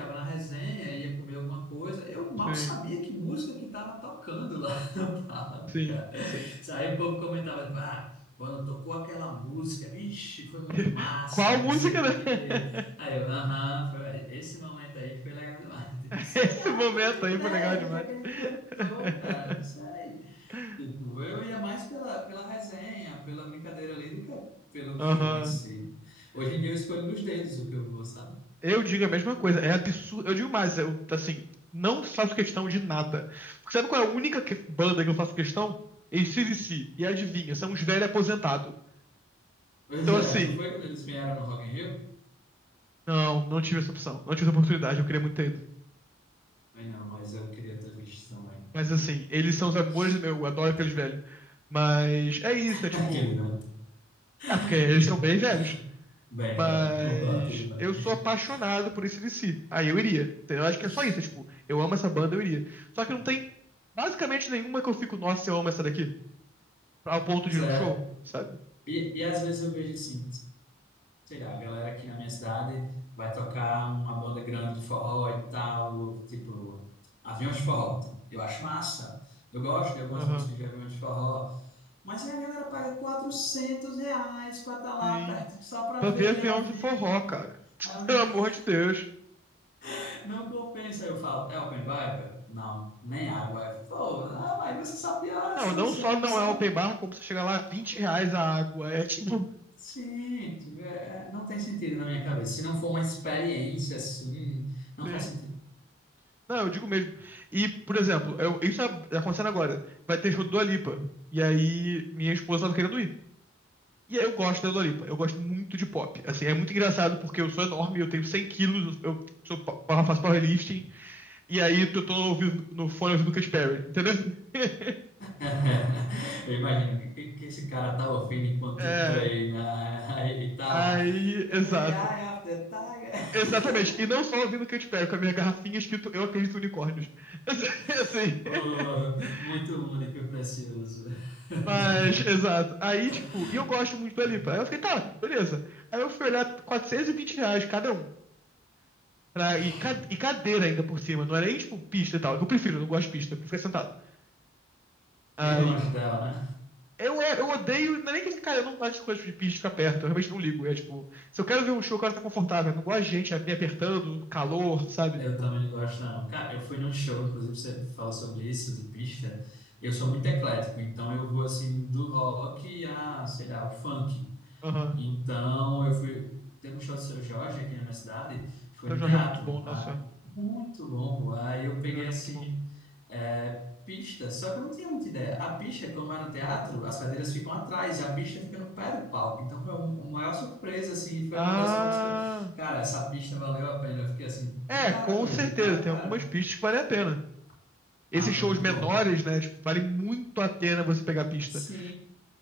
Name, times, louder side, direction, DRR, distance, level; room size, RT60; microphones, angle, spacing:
voice 1, 0.0-8.1 8.4-12.7 13.0-24.5 24.7-28.4 39.9-42.0 46.7-48.6 49.9-50.2 52.7-53.6 54.4-55.2 55.5-55.8 56.3-58.1 58.5-58.6 60.8-61.1 67.5-68.0 68.9-70.3 71.3-72.9 73.2-76.8 77.2-79.2 79.5-81.5 82.0-87.4 87.8-88.3 89.8-96.6 99.8-105.5 108.2-108.3 125.2-134.0 137.8-142.2 143.1-143.7 144.2-144.5 149.6-150.0 155.4-156.5 165.2-174.3 175.0-176.3 176.6-180.1 180.3-182.6 183.1-183.6 183.9-196.2 198.1-199.0 201.5-201.9, equal, 45° left, -3 dB, 3.6 m, -33 dB
voice 2, 5.7-6.0 6.3-6.5 10.7-12.8 16.1-19.6 20.5-20.8 25.0-25.6 28.6-31.4 31.7-35.8 36.1-38.7 40.1-40.6 43.1-45.6 48.7-51.4 51.7-53.3 54.5-55.7 56.6-61.4 61.7-63.4 64.0-66.1 67.1-68.0 68.3-68.6 80.2-80.5 85.0-85.4 86.0-87.5 87.8-89.1 95.6-99.5 105.0-105.3 106.5-109.8 110.1-113.1 114.1-119.2 119.4-124.9 128.8-129.3 130.7-131.9 133.3-138.8 139.2-139.6 141.7-148.1 149.3-153.9 155.4-155.8 157.0-165.2 174.6-175.0 178.9-180.0 181.9-182.4 191.3-192.6 194.7-197.2 198.1-201.6, right 1 dB, 10° right, 6 dB, 0.6 m, -28 dB
12.0 x 8.1 x 2.4 m, 0.71 s
head